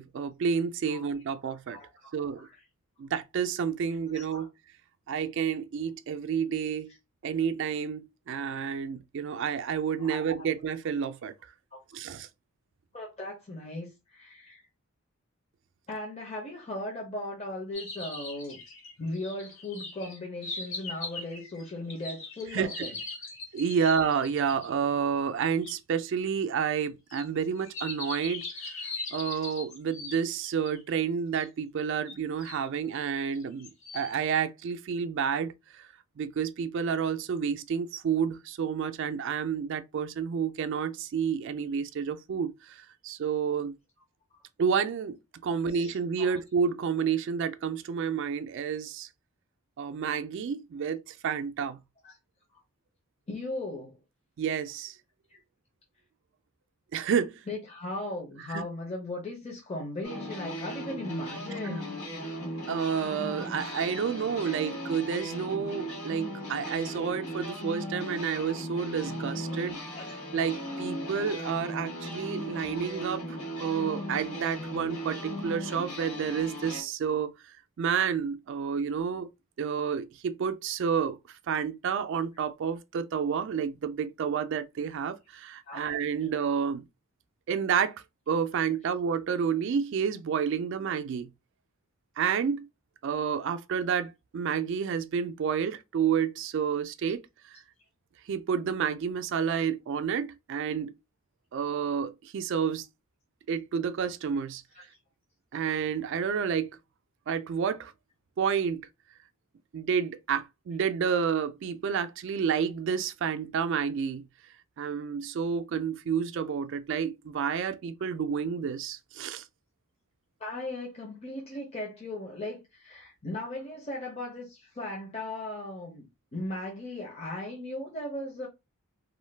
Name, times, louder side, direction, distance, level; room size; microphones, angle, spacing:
voice 1, 0.0-1.8 2.1-2.5 3.0-4.5 5.1-6.9 7.2-11.3 11.9-12.3 22.5-22.9 23.5-28.4 29.1-35.9 36.2-43.8 44.6-45.2 45.4-49.1 49.8-51.8 54.4-54.9 56.9-57.4 58.5-58.6 61.6-61.8 62.7-69.8 70.3-77.3 77.8-79.3 79.6-81.2 81.5-86.8 87.5-91.3 92.2-92.7 93.0-97.6 98.3-100.9 101.5-102.9 103.5-104.6 105.5-106.8 107.3-107.9 108.4-108.9 109.7-114.3 114.8-119.4, right 7 dB, 60° right, 0.3 m, -30 dB
voice 2, 1.7-2.3 4.1-4.5 10.0-10.2 11.7-11.8 12.9-14.6 15.9-18.6 19.0-23.0 45.7-46.4 52.0-52.1 53.3-54.0 57.5-61.9 70.0-70.1 85.7-85.8 104.8-104.9 120.4-128.5, left 1 dB, 30° left, 0.6 m, -37 dB
sound 1, 17.7-24.7 25.6-25.7 27.1-30.8 31.3-31.5 32.1-32.7 33.3-34.2, left 3 dB, 65° left, 1.1 m, -40 dB
sound 2, 60.0-76.8, equal, 90° left, 1.3 m, -37 dB
2.5 x 2.2 x 3.2 m
head